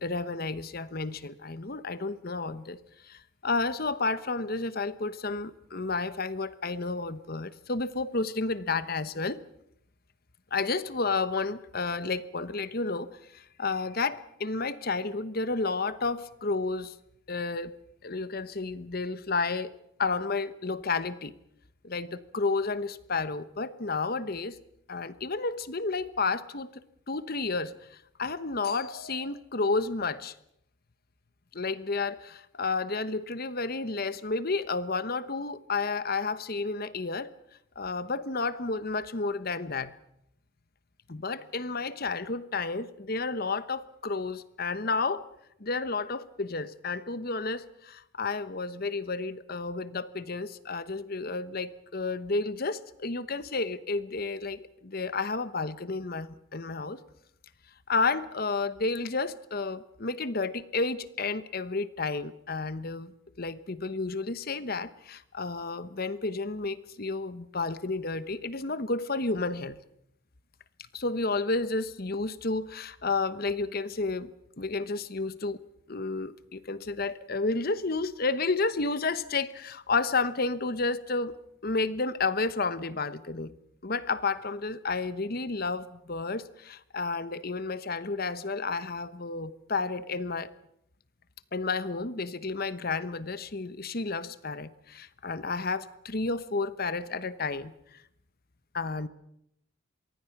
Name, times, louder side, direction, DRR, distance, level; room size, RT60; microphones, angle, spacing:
voice 1, 0.0-2.8 3.0-9.4 10.5-16.9 17.3-17.7 18.0-19.7 20.0-21.3 21.8-24.6 24.9-26.8 27.1-30.3 31.5-37.3 37.8-39.9 41.1-45.3 45.6-57.0 57.9-69.8 70.9-74.3 74.6-75.6 75.9-83.5 83.8-90.5 91.5-98.0 98.7-99.1, left 3 dB, 45° left, 14 dB, 1.0 m, -31 dB
26.0 x 22.5 x 6.0 m, 0.79 s
head